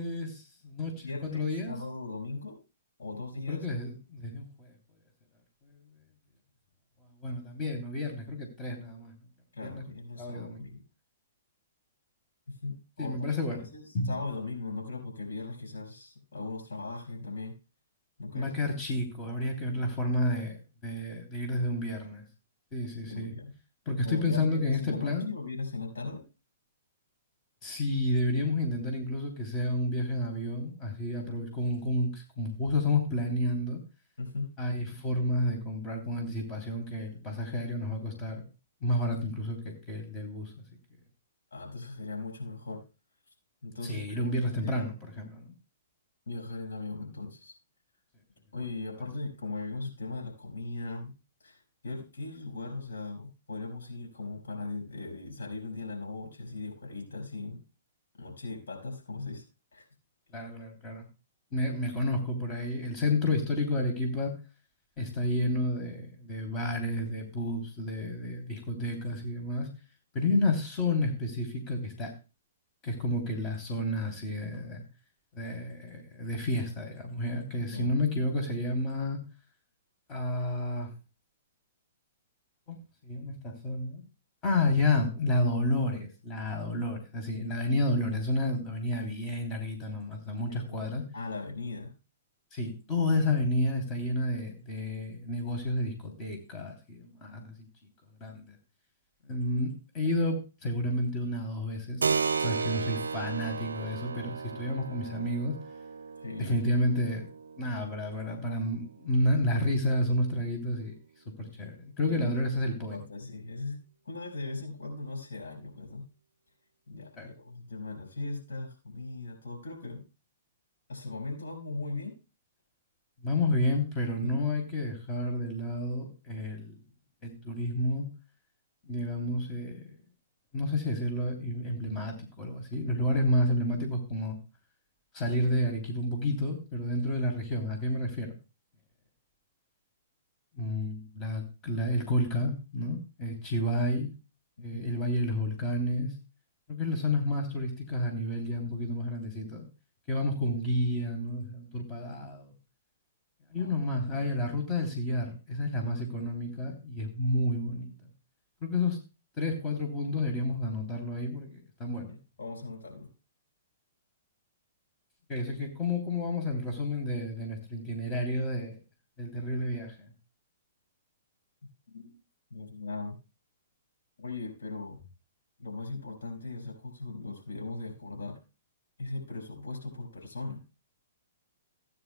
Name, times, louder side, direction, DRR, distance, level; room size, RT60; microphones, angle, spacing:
voice 1, 0.0-1.8 3.5-4.7 7.2-9.1 9.6-9.8 10.2-10.6 13.0-13.6 13.9-14.2 18.3-22.2 22.7-23.3 23.9-25.3 27.6-33.8 34.6-38.4 38.8-40.5 43.8-45.5 60.3-61.0 61.5-64.3 65.0-69.7 70.1-72.1 72.8-74.8 75.3-79.2 80.1-80.9 82.7-82.8 83.0-84.0 84.4-91.0 92.5-97.7 98.2-98.6 99.2-102.0 102.4-105.5 106.4-107.3 107.6-110.9 111.4-113.0 117.2-117.3 123.2-126.8 127.2-128.1 128.8-129.8 130.5-134.4 135.1-138.3 140.6-144.1 144.6-146.1 146.7-149.6 150.1-152.5 153.5-157.9 158.6-159.0 159.4-162.1 165.3-168.8 169.2-170.1, left 1 dB, 25° left, 4 dB, 3.0 m, -30 dB
voice 2, 1.0-2.6 3.0-3.6 9.5-10.8 12.5-17.5 18.2-18.5 23.0-23.6 24.0-26.2 34.2-34.5 41.5-42.8 43.6-44.3 44.6-44.9 46.3-47.5 48.5-51.1 51.4-57.6 58.2-59.4 59.7-59.9 65.0-65.1 77.7-78.0 90.5-90.8 91.1-92.0 106.2-106.6 112.1-112.4 112.9-113.8 114.0-116.1 116.9-120.0 120.9-122.2 124.2-124.4 144.6-144.9 153.5-153.7 154.1-154.3 161.9-163.1 171.9-172.1 172.5-173.2 174.2-175.0 175.6-178.4 179.0-180.6, left 3 dB, 65° left, 1 dB, 5.1 m, -39 dB
Keyboard (musical), 102.0-110.2, right 5 dB, 70° right, 0.5 m, -35 dB
18.0 x 9.9 x 2.2 m, 0.30 s
figure-of-eight pair, 115°, 0 cm